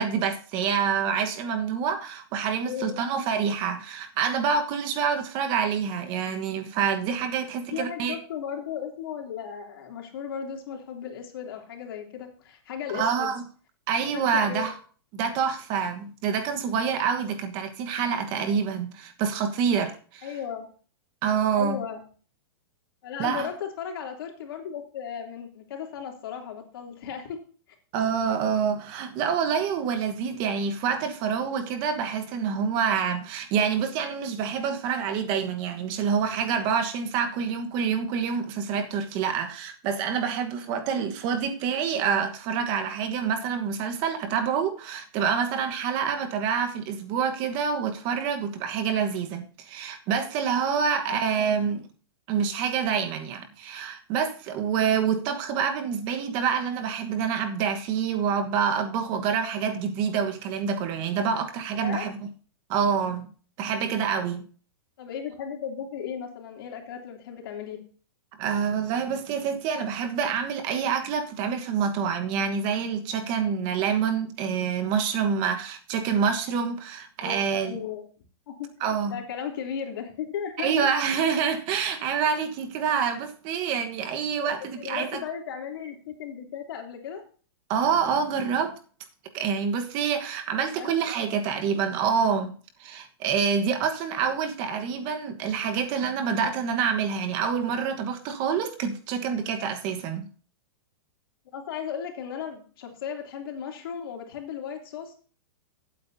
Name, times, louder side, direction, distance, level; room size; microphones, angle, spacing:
voice 1, 0.0-8.1 12.9-13.4 13.9-14.8 15.1-20.3 21.2-21.8 23.2-23.5 27.9-51.9 52.3-62.2 62.7-63.3 63.6-64.5 68.4-77.8 78.8-79.2 80.6-85.2 87.7-88.7 89.3-92.5 92.8-100.3, right 6 dB, 35° right, 1.3 m, -27 dB
voice 2, 2.6-3.1 7.7-13.3 14.1-14.7 20.2-20.7 21.5-22.0 23.0-27.4 51.1-51.3 61.8-62.1 65.0-67.8 77.2-77.3 77.6-78.0 78.5-78.7 79.1-80.9 84.3-87.2 90.7-91.0 101.5-105.1, left 8 dB, 65° left, 3.0 m, -36 dB
16.5 x 8.7 x 2.7 m
hypercardioid pair, 155°, 13 cm